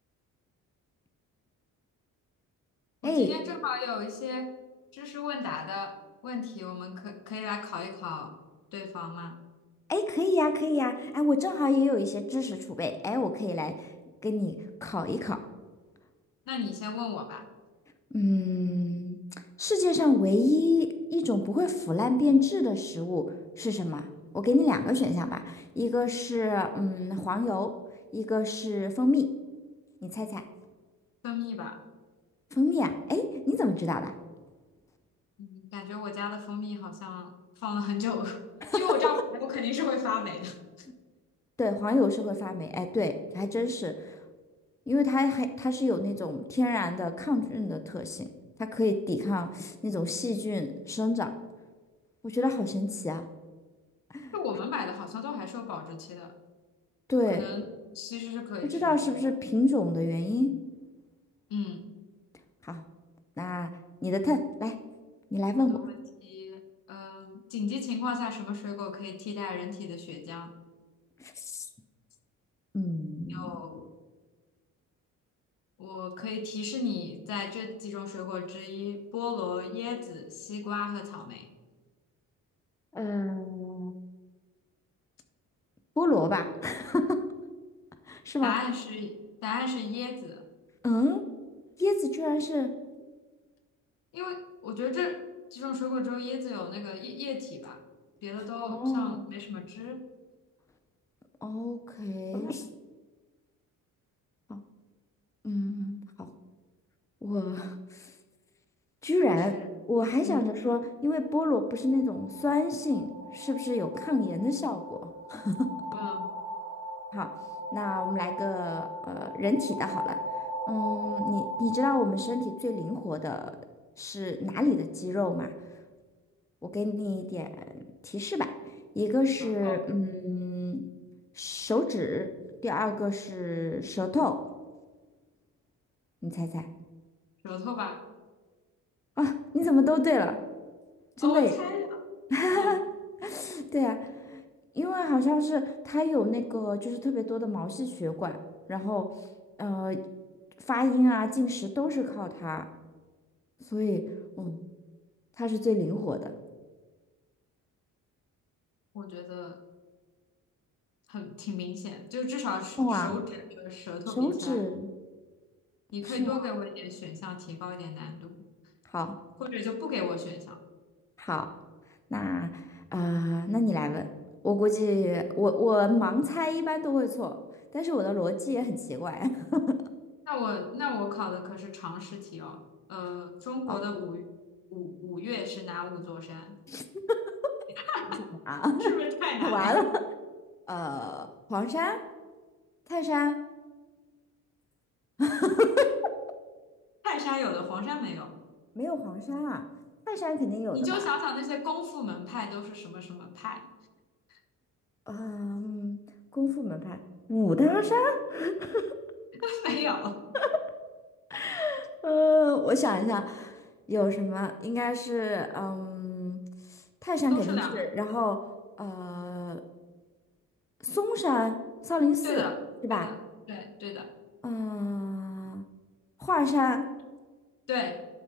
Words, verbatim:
我今天哎，正好有一些知识问答的问题，我们可可以来考一考对方吗？哎，可以呀，可以呀。哎，我正好也有一些知识储备，哎，我可以来跟你考一考。那你先问我吧。嗯，世界上唯一一种不会腐烂变质的食物是什么？我给你两个选项吧，一个是嗯黄油，一个是蜂蜜，你猜猜？蜂蜜吧。蜂蜜啊？哎，你怎么知道的？嗯，感觉我家的蜂蜜好像放了很久了，因为我知道黄油肯定是会发霉的。对，黄油是会发霉。哎，对，还真是，因为它还它是有那种天然的抗菌的特性，它可以抵抗那种细菌生长。我觉得好神奇啊！就我们买的好像都还是有保质期的，可对，能其实是可不知以吃的。道是不是品种的原因。嗯，好，那你的 turn 来，你来问我。我的问题，嗯，紧急情况下什么水果可以替代人体的血浆？嗯，有我可以提示你，在这几种水果之一：菠萝、椰子、西瓜和草莓。呃，菠萝吧，是答案吗？是答案是椰子，嗯，椰子居然是因为我觉得这几种水果只有椰子有那个液液体吧，别的都像没哦什么汁。，OK，好，嗯，好，我居然我还想着嗯，说，因为菠萝不是那种酸性，是不是有抗炎的效果？嗯，好，那我们来个呃人体的好了。嗯，你你知道我们身体最灵活的是哪里的肌肉吗？我给你一点提示吧，一个是好，嗯手指，第二个是舌头，你猜猜？舌头吧。啊，你怎么都对了？真哦，我的耶！猜了。嗯，对啊，因为好像是它有那个就是特别多的毛细血管，然后呃发音啊进食都是靠它，所以嗯它是最灵活的。我觉得很挺明显，就至少是手哇，指和舌头比手起来，指你可以是吗？多给我一点选项，提高一点难度，好，或者就不给我选项。好，那啊、呃那你来问，我估计我我盲猜一般都会错，但是我的逻辑也很奇怪。那我那我考的可是常识题哦。呃，中国的好，五五五岳是哪五座山？啊，是不是太难完了？了，呃，黄山、泰山，泰山有的，黄山没有。没有黄山啊，泰山肯定有你就想的吧？想那些功夫门派都是什么什么派？嗯，功夫门派，武当山。没有。呃，我想一下，有什么？应该是嗯，泰山都是肯定是，然两个。后呃，嵩山、少林对寺的，是吧？对的，对对的，嗯，华山，对。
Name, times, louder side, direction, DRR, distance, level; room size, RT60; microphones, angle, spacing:
voice 1, 3.0-4.5 4.9-6.0 6.2-8.4 8.7-9.4 16.5-17.5 31.2-31.8 35.4-37.3 37.6-38.5 38.7-40.9 54.3-56.3 57.3-57.6 57.9-59.0 61.5-61.9 65.5-65.8 66.2-66.6 66.9-70.5 73.3-73.9 75.8-81.5 88.4-90.4 94.1-95.2 95.5-97.8 98.2-100.0 109.5-109.6 110.2-110.5 115.9-116.3 129.4-129.8 137.4-138.0 141.2-142.0 142.5-142.8 158.9-159.6 161.1-163.3 163.6-164.6 165.9-168.4 169.4-170.6 180.3-182.6 182.9-184.2 184.7-186.6 187.8-188.3 188.8-189.8 191.0-191.1 197.0-198.4 200.7-203.7 204.3-204.4 209.4-210.2 217.3-218.2 222.2-222.6 222.9-223.2 223.5-224.1 227.7-228.0, left 6 dB, 75° left, 9 dB, 1.2 m, -34 dB
voice 2, 9.9-13.9 14.2-15.4 18.1-19.2 19.6-24.1 24.3-27.7 28.1-29.3 30.0-30.4 32.5-34.1 38.6-39.1 41.6-44.2 44.9-48.3 48.6-51.3 52.2-53.2 54.1-54.3 57.1-57.5 58.6-60.6 62.6-62.8 63.4-63.7 64.0-64.7 65.3-65.8 71.2-71.7 72.7-73.5 82.9-83.9 86.0-87.3 88.1-88.6 90.8-91.2 91.8-92.7 98.6-99.2 101.4-102.7 104.5-104.6 105.4-106.3 107.2-108.1 109.0-109.6 109.9-115.7 117.1-117.3 117.7-120.2 120.7-123.5 124.0-125.5 126.6-127.5 128.0-128.5 128.9-130.9 131.4-132.3 132.6-134.4 136.2-136.7 139.2-140.4 141.2-141.5 142.3-142.8 143.2-144.4 144.8-148.4 148.7-149.1 149.6-150.0 150.7-152.7 153.7-154.0 154.4-154.6 155.4-156.3 162.8-163.2 164.1-164.9 166.0-166.3 168.9-169.1 171.2-171.5 172.1-174.1 174.4-177.4 177.7-179.8 183.7-183.8 186.7-187.5 188.5-188.9 189.4-189.9 190.7-192.0 192.9-193.4 195.2-195.9 198.8-199.6 200.1-200.8 205.1-206.0 206.3-207.0 207.3-208.9 210.3-210.6 211.3-213.6 213.9-216.4 216.7-218.4 218.8-219.6 220.8-221.6 221.8-222.4 222.8-223.1 224.4-225.6 226.2-226.9, left 2 dB, 10° left, 9 dB, 0.6 m, -28 dB
sound 1, 111.7-123.2, left 1 dB, 70° right, 1.8 m, -37 dB
11.5 x 7.0 x 4.2 m, 1.3 s
cardioid pair, 135°, 33 cm